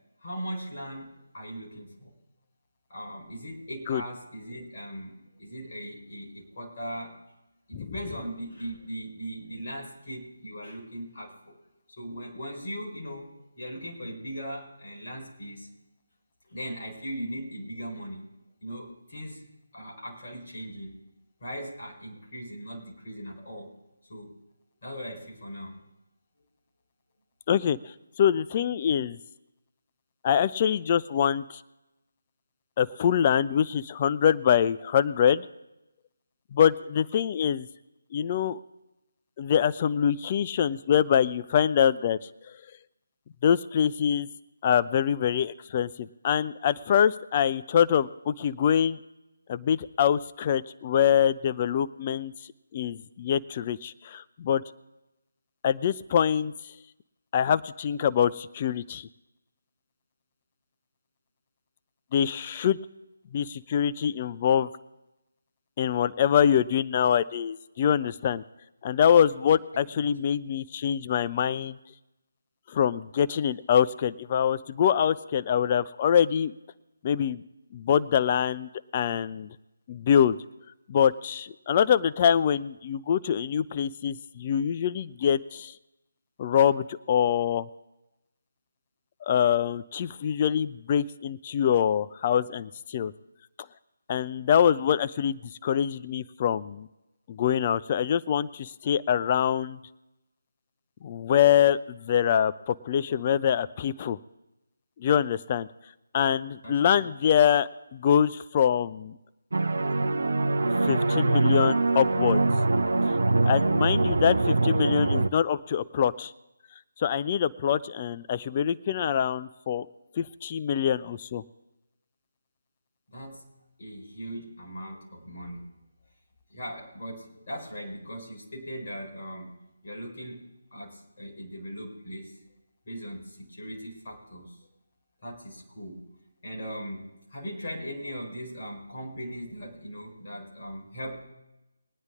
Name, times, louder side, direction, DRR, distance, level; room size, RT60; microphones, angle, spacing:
voice 1, 0.2-2.2 2.9-7.2 7.7-11.6 12.0-15.7 16.4-18.2 18.6-19.5 19.7-21.0 21.4-23.7 24.0-24.3 24.8-25.8 69.7-70.2 106.6-107.1 123.1-123.4 123.8-125.7 126.5-132.4 132.8-134.6 135.2-136.1 136.4-141.3, equal, 45° left, -1 dB, 4.3 m, -39 dB
voice 2, 27.5-29.2 30.2-31.6 32.8-35.5 36.5-37.7 38.1-38.6 39.4-42.2 43.4-44.3 44.6-49.0 49.5-52.3 52.7-54.6 55.6-56.5 57.3-59.1 62.1-62.8 63.3-64.7 65.8-68.4 68.8-71.8 72.7-76.5 77.0-77.4 77.7-79.5 79.9-80.4 80.9-85.7 86.4-87.7 89.3-93.1 94.1-96.9 97.3-99.8 101.0-104.2 105.0-105.7 106.1-109.2 110.8-112.4 113.4-116.3 117.0-119.9 120.1-121.4, left 8 dB, 30° left, 15 dB, 0.4 m, -24 dB
Oberheim Panned Voices, 109.5-115.3, right 2 dB, 65° right, 0.6 m, -23 dB
21.5 x 9.6 x 3.6 m, 0.96 s
figure-of-eight pair, 150°, 0 cm